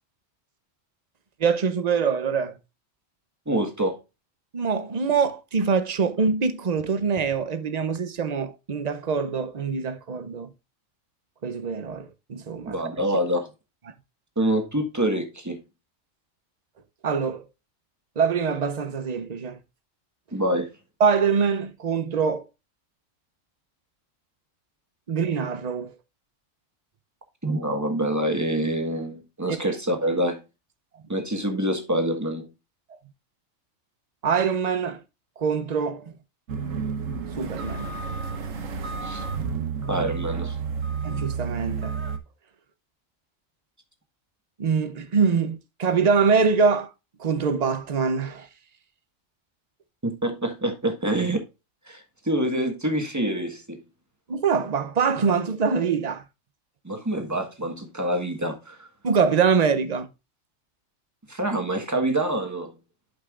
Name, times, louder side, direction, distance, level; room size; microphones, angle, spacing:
voice 1, 1.4-2.6 4.5-10.5 11.4-12.8 17.0-17.5 18.2-19.6 21.0-22.4 25.1-26.0 29.5-29.6 34.2-35.0 35.4-36.1 37.4-38.0 41.0-42.0 44.6-46.9 47.2-48.5 54.3-56.2 59.0-60.1, right 5 dB, 40° right, 0.8 m, -24 dB
voice 2, 3.5-4.0 12.6-13.5 14.4-15.6 20.3-20.7 27.4-30.4 31.1-32.5 39.0-39.2 39.9-40.6 50.0-51.4 51.9-53.8 56.8-58.9 61.3-62.7, right 1 dB, 15° right, 1.4 m, -26 dB
sound 1, 36.5-42.2, right 5 dB, 75° right, 1.4 m, -30 dB
11.5 x 5.6 x 2.4 m
omnidirectional pair, 1.3 m